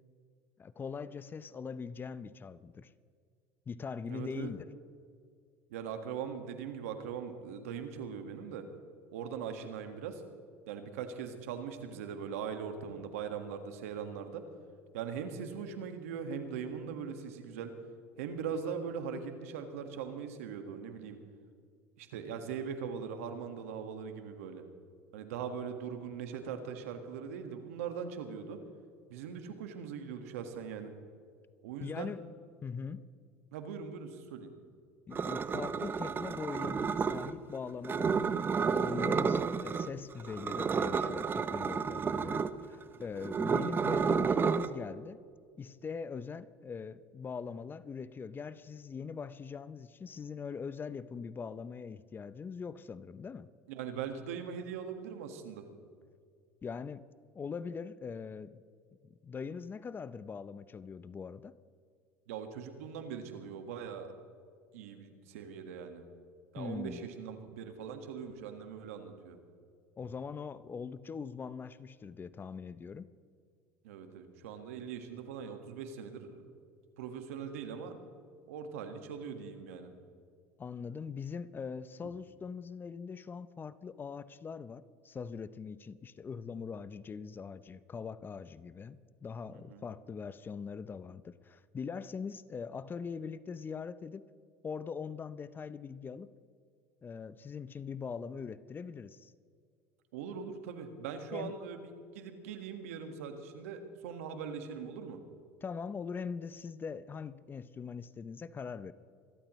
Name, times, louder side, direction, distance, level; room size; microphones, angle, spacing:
voice 1, 0.6-2.9 3.7-4.6 31.8-32.2 32.6-33.1 35.1-38.4 38.6-45.2 45.6-53.5 56.6-57.1 57.3-58.6 59.2-61.5 66.6-67.0 70.0-73.1 80.6-94.2 94.6-96.3 97.0-99.3 101.3-101.5 105.6-108.9, left 5 dB, 25° left, 0.6 m, -42 dB
voice 2, 4.1-4.5 5.7-8.7 9.1-10.2 10.7-14.5 14.9-17.7 18.2-21.2 22.0-24.6 25.1-28.6 29.1-30.9 31.6-32.1 33.5-34.5 53.7-55.7 62.3-64.1 64.7-66.0 66.5-69.4 73.8-76.3 77.0-78.0 78.5-79.9 89.7-89.8 100.1-101.8 102.1-105.2, right 7 dB, 85° right, 1.7 m, -41 dB
sound 1, 35.1-37.3 37.8-39.9 40.2-44.7, right 6 dB, 30° right, 0.7 m, -31 dB
26.0 x 13.0 x 3.1 m
supercardioid pair, 90°, 8 cm